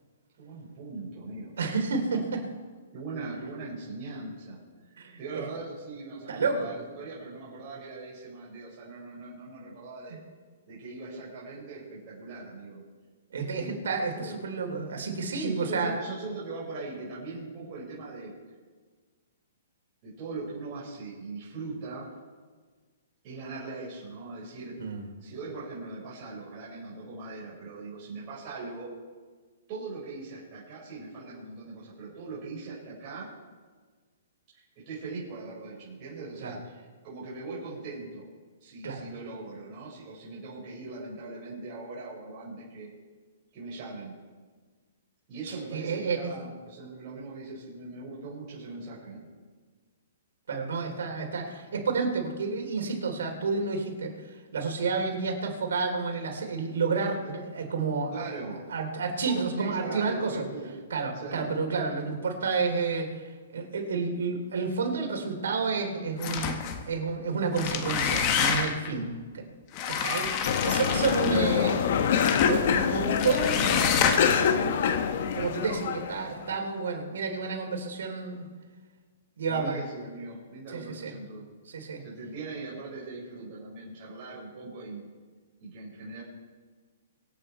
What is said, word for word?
buon punto, io. Qué buena, qué buena enseñanza. Te digo, la verdad, sí, no sabía la historia, pero no me acordaba que era de ese Mateo, o sea, no, no, no, no, no recordaba de, de que iba exactamente. Espectacular, amigo. Este está súper loco, así que sí, o sea... Yo siento que va por ahí, que también un poco el tema de, de todo lo que uno hace y disfruta es ganarle a eso, ¿no? Es decir, mm. si hoy, por ejemplo, me pasa algo, ojalá que no toco madera, pero digo, si me pasa algo, todo lo que hice hasta acá, sí, me faltan un montón de cosas, pero todo lo que hice hasta acá, estoy feliz por haberlo hecho, ¿entiendes? O sea, como que me voy contento si, claro. si lo logro, ¿no? Si, o si me tengo que ir lamentablemente ahora o antes que, que me llamen. Y eso me parece eh, que eh, cada, o sea, lo mismo que dices, me, me gustó mucho ese mensaje. Pero no, está, está, es potente, porque, insisto, o sea, tú lo dijiste, la sociedad hoy en día está enfocada como en, el, en lograr, eh, como claro. ar, archivos, como archivar cosas. Claro, sí. claro, pero claro, lo que importa es, eh, el, el, el, el fondo del resultado es, es, un, es, un, es una consecuencia, no es el fin. Okay. Está, está muy bueno. Mira qué buena conversación llevamos. Sí, sí, sí. sí, sí. Se te tiene y aparte se disfruta también charlar un poco y, y que en general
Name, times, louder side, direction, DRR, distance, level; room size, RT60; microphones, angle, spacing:
voice 1, 0.4-1.6 2.9-4.6 4.9-10.2 10.7-12.8 13.5-13.8 14.1-14.4 15.4-18.3 20.0-22.1 23.2-24.8 25.2-28.9 29.7-33.3 34.5-38.3 38.6-42.9 43.5-44.1 45.3-49.2 58.1-58.6 59.2-60.7 61.1-61.5 79.5-81.5 82.0-85.1 85.6-86.2, right 3 dB, 30° right, -7 dB, 5.2 m, -40 dB
voice 2, 1.6-2.4 5.0-5.4 6.3-6.7 13.3-16.0 24.8-25.0 36.4-36.5 38.8-39.0 45.7-46.3 50.5-58.2 58.7-60.5 60.9-63.1 63.5-66.6 66.9-69.1 69.3-69.4 69.9-70.3 70.6-71.8 72.4-74.9 75.3-78.5 79.4-79.8 80.7-81.2 81.7-82.0, right 4 dB, 80° right, 2 dB, 3.6 m, -30 dB
sound 1, 66.2-66.8 67.4-68.9 69.7-71.5 72.2-72.6 73.2-74.5, left 7 dB, 30° left, 1.3 m, -28 dB
sound 2, 70.5-76.5, left 7 dB, 50° left, 1.1 m, -26 dB
24.5 x 8.9 x 4.5 m, 1.5 s
hypercardioid pair, 160°, 0 cm